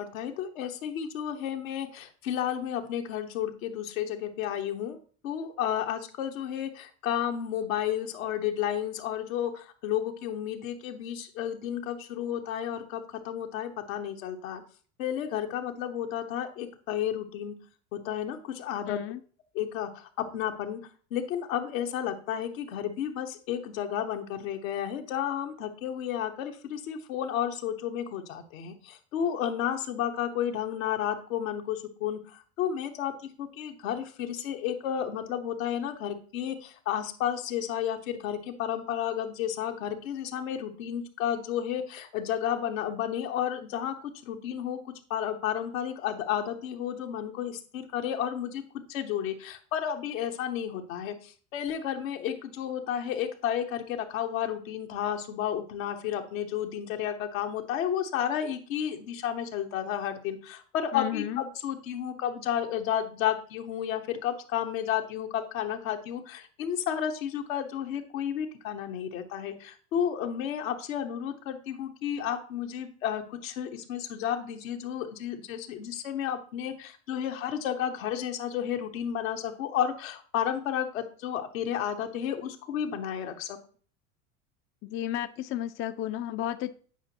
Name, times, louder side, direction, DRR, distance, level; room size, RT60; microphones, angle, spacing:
voice 1, 0.0-5.0 5.2-14.6 15.0-17.5 17.9-19.0 19.5-20.8 21.1-33.1 33.4-43.9 44.2-48.6 48.9-83.6, left 9 dB, 80° left, 4 dB, 1.2 m, -32 dB
voice 2, 18.9-19.2 60.9-61.5 84.8-86.7, left 12 dB, 35° left, 10 dB, 0.4 m, -33 dB
9.0 x 5.1 x 2.8 m, 0.43 s
hypercardioid pair, 90°, 40 cm